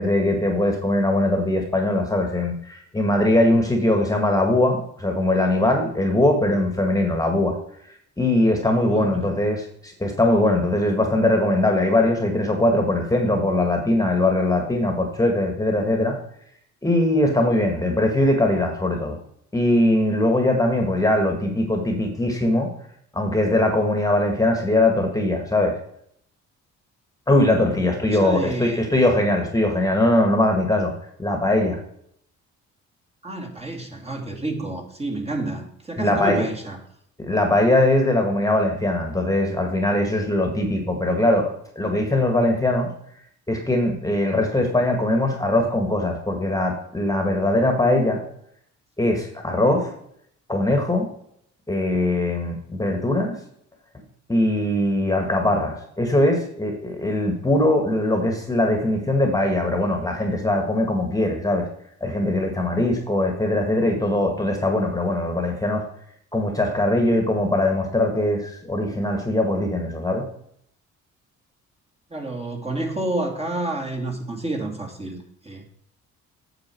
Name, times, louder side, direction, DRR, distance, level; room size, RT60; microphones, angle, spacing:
voice 1, 0.0-7.6 8.2-16.2 16.8-19.2 19.5-22.7 23.1-25.8 27.3-30.9 31.2-31.8 36.0-36.4 37.2-42.9 43.5-48.2 49.0-49.9 50.5-51.1 51.7-53.4 54.3-61.7 62.0-65.8 66.3-70.3, left 1 dB, 10° left, 3 dB, 1.7 m, -21 dB
voice 2, 8.6-9.4 27.7-28.8 33.2-36.8 72.1-75.8, right 2 dB, 20° right, 1 dB, 2.1 m, -30 dB
8.9 x 7.1 x 4.5 m, 0.68 s
cardioid pair, 90°, 30 cm